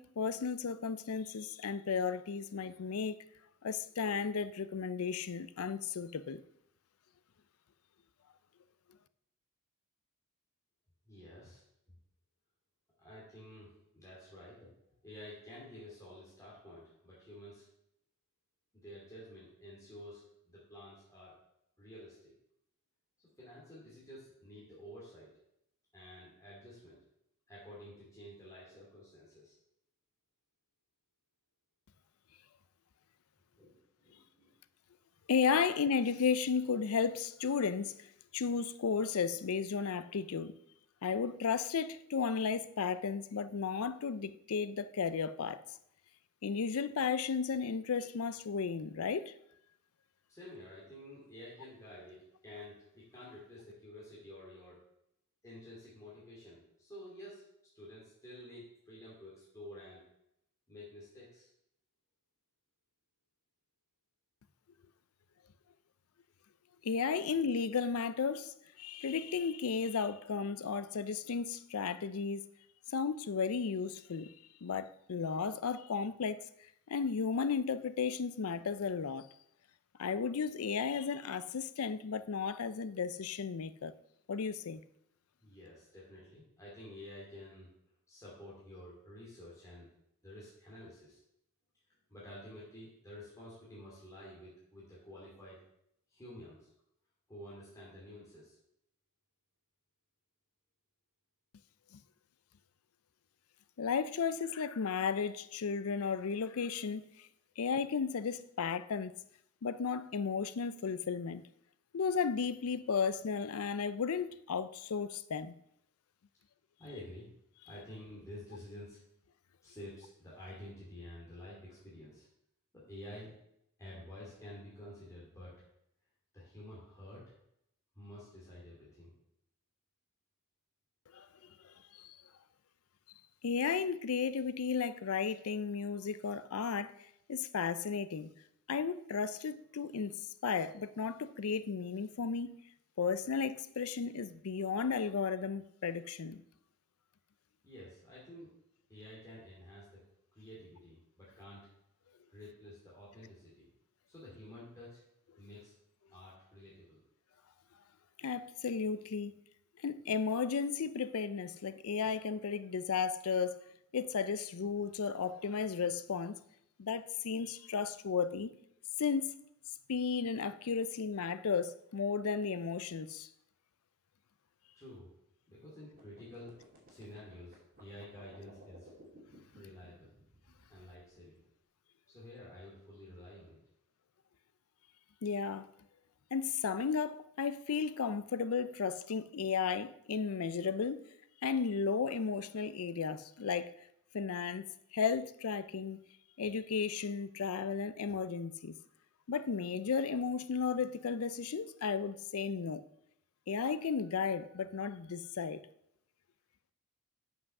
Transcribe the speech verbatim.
Personal circumstances and priorities might make a standard recommendation unsuitable. I think that's right. A I can give a solid start point, but humans, their judgment ensures the plans are realistic. So, financial decisions need the oversight and adjustment according to change the life circumstances. A I in education could help students choose courses based on aptitude. I would trust it to analyze patterns but not to dictate the career paths. Individual passions and interests must weigh in, right? Same here. I think A I can guide. It can't. It can't replace the curiosity or your intrinsic motivation. So yes, students still need freedom to explore and make mistakes. A I in legal matters, predicting case outcomes or suggesting strategies sounds very useful, but laws are complex and human interpretations matters a lot. I would use A I as an assistant but not as a decision maker. What do you say? Yes, definitely. I think A I can support your research and the risk analysis, but ultimately the responsibility must lie with with the qualified humans who understand the nuances. Life choices like marriage, children, or relocation, A I can suggest patterns but not emotional fulfillment. Those are deeply personal and I wouldn't outsource them. I agree. I think these decisions shapes the identity and the life experience. The A I advice can be considered, but the human heart must decide everything. A I in creativity like writing, music, or art is fascinating. I would trust it to inspire but not to create meaning for me. Personal expression is beyond algorithm prediction. Yes, I think A I can enhance the creativity but can't replace the authenticity. So the human touch makes art relatable. Absolutely. And emergency preparedness, like A I can predict disasters, it suggests routes or optimize response. That seems trustworthy since speed and accuracy matters more than the emotions. True, because in critical scenarios, A I guidance is reliable and life saving. So here I would fully rely on it. Yeah. And summing up, I feel comfortable trusting A I in measurable and low emotional areas like finance, health tracking, education, travel, and emergencies. But major emotional or ethical decisions, I would say no. A I can guide but not decide.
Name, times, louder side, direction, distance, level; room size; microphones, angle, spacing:
voice 1, 0.0-3.2 3.6-6.4 35.3-37.9 38.3-40.5 41.0-45.6 46.4-49.3 66.8-72.5 72.9-74.3 74.6-76.4 76.9-79.3 80.0-83.9 84.3-84.8 103.8-107.0 107.6-109.1 109.6-111.4 111.9-115.5 131.1-131.3 131.6-132.2 133.4-136.9 137.3-138.3 138.7-140.2 140.4-142.6 143.0-146.4 158.2-159.4 159.8-163.6 163.9-166.3 166.8-168.5 169.0-169.4 169.9-173.3 185.2-185.7 186.3-191.0 191.4-193.7 194.1-194.7 194.9-196.0 196.4-198.7 199.3-202.8 203.5-205.6, left 6 dB, 70° left, 0.5 m, -34 dB
voice 2, 11.0-11.6 13.0-14.7 15.0-17.7 18.7-21.4 21.8-22.3 23.4-25.3 25.9-27.0 27.5-29.5 33.6-34.5 50.3-54.8 55.4-57.5 57.7-60.0 60.7-61.5 85.4-87.7 88.1-89.9 90.2-91.2 92.1-95.6 96.1-96.7 97.3-98.6 116.8-117.3 117.6-119.0 119.6-122.3 122.9-123.3 123.8-125.5 126.3-127.2 128.0-129.1 147.6-148.5 148.9-150.0 150.3-151.6 152.3-153.7 154.1-155.0 155.4-155.7 156.1-157.0 174.7-175.1 175.5-176.5 176.9-178.9 179.5-180.1 180.7-181.4 182.1-183.6, left 1 dB, 15° left, 2.7 m, -51 dB
sound 1, 175.9-181.2, right 2 dB, 40° right, 2.5 m, -59 dB
7.7 x 6.1 x 5.9 m
head